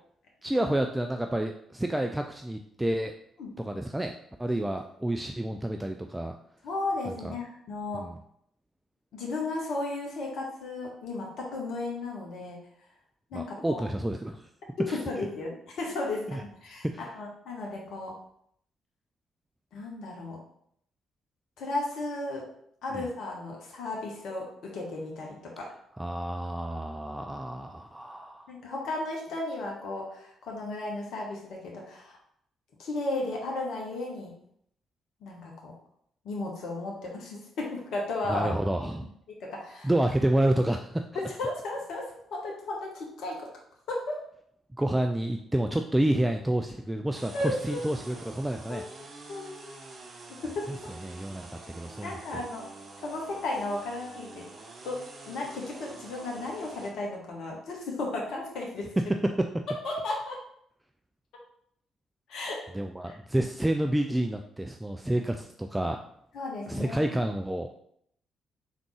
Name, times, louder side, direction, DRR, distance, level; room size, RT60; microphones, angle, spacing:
voice 1, 0.4-3.2 3.6-6.4 7.2-7.3 7.9-8.2 13.3-14.5 14.9-15.0 16.3-16.4 16.8-17.1 22.9-23.1 26.0-28.5 38.3-39.1 39.8-41.1 44.8-48.8 50.7-50.8 51.0-52.4 59.4-59.6 62.7-66.0 66.7-67.7, right 1 dB, 10° right, 4 dB, 0.3 m, -29 dB
voice 2, 6.6-8.0 9.1-12.6 13.3-13.8 14.8-18.2 19.7-20.4 21.6-22.5 22.8-25.7 28.5-32.2 32.8-34.3 35.2-35.7 36.2-38.5 39.4-39.9 41.1-43.5 43.9-44.2 47.3-47.8 48.7-48.8 49.3-49.7 50.4-50.7 52.0-52.6 53.0-54.4 54.8-58.9 59.8-60.4 62.3-62.6 63.0-63.2 66.3-67.0, left 2 dB, 60° left, -1 dB, 0.9 m, -34 dB
sound 1, 47.1-56.9, right 3 dB, 40° right, 0.7 m, -47 dB
3.6 x 3.6 x 3.1 m, 0.70 s
figure-of-eight pair, 40°, 0 cm